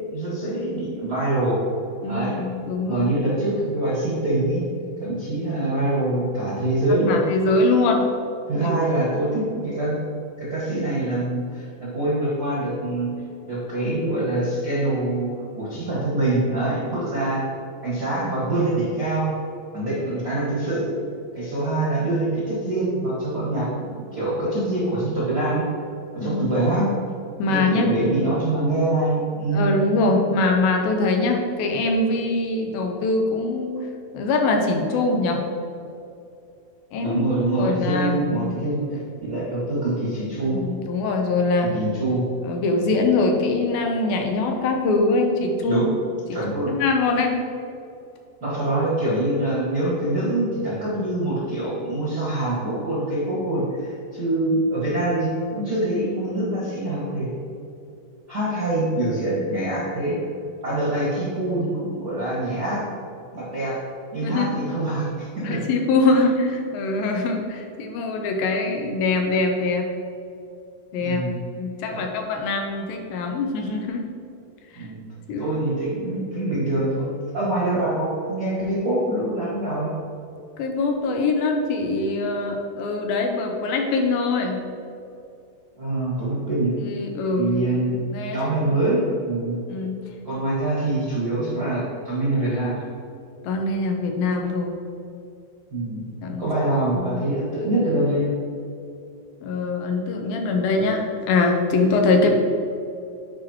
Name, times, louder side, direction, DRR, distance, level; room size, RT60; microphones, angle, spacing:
voice 1, 0.1-1.6 2.1-2.4 2.9-4.7 5.0-7.3 8.5-10.0 10.4-13.1 13.4-17.5 17.8-19.3 19.7-21.0 21.3-25.7 26.1-26.9 27.5-29.7 37.0-38.8 39.2-40.6 41.6-42.3 45.7-45.9 46.3-46.8 48.4-57.3 58.3-60.2 60.6-62.9 63.3-63.8 64.1-65.6 71.0-71.4 71.9-72.0 73.6-73.7 74.7-75.0 75.4-80.0 85.8-86.8 87.4-88.0 88.3-89.6 90.2-92.8 95.7-96.1 96.4-98.3, right 2 dB, 50° right, -8 dB, 1.1 m, -24 dB
voice 2, 2.0-3.1 6.9-8.0 8.6-8.8 26.2-26.4 27.4-27.9 29.5-33.8 34.1-35.4 36.9-37.2 37.6-38.5 40.4-41.7 42.4-45.9 46.3-46.4 46.7-47.4 64.2-64.5 65.4-69.9 70.9-71.2 71.6-74.1 74.7-74.9 75.3-75.5 80.6-84.6 86.8-87.7 88.1-88.7 89.7-90.0 93.4-94.8 96.2-96.5 96.9-97.2 99.4-102.3, left 3 dB, 80° left, 2 dB, 2.5 m, -23 dB
10.0 x 4.9 x 3.0 m, 2.6 s
omnidirectional pair, 4.3 m